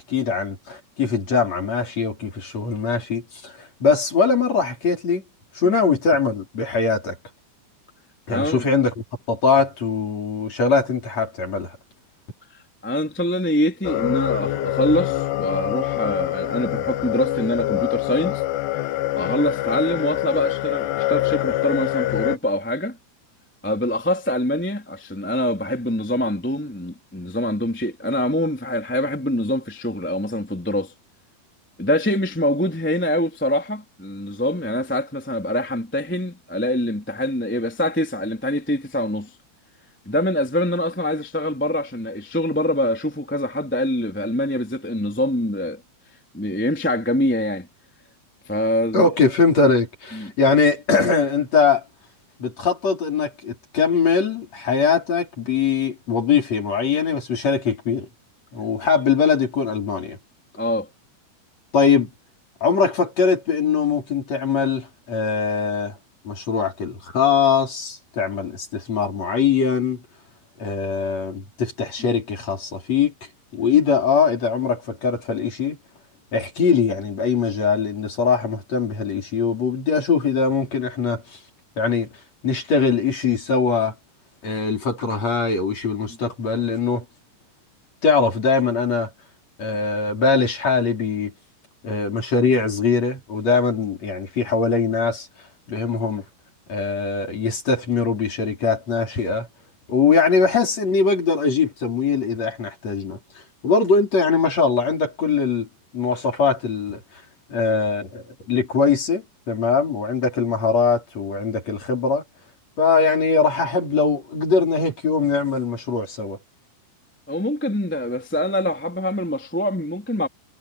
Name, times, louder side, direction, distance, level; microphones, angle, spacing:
voice 1, 0.0-5.2 5.5-7.2 8.3-11.8 48.9-51.8 52.4-58.1 58.5-60.2 61.7-62.1 62.6-66.0 66.2-70.0 70.6-73.1 73.5-75.8 76.3-81.2 81.8-82.1 82.4-83.9 84.4-87.1 88.0-89.1 89.6-91.3 91.8-95.3 95.7-96.2 96.7-99.5 99.9-103.2 103.6-105.7 105.9-107.0 107.5-112.2 112.8-116.4, left 5 dB, 35° left, 5.4 m, -21 dB
voice 2, 8.3-8.6 12.8-18.4 19.1-23.0 23.6-30.9 31.8-39.3 40.0-45.8 46.3-47.7 48.5-49.1 50.1-50.3 60.6-60.9 117.3-120.3, left 1 dB, 5° left, 2.4 m, -24 dB
sound 1, 13.8-22.4, left 15 dB, 85° left, 3.6 m, -25 dB
omnidirectional pair, 5.4 m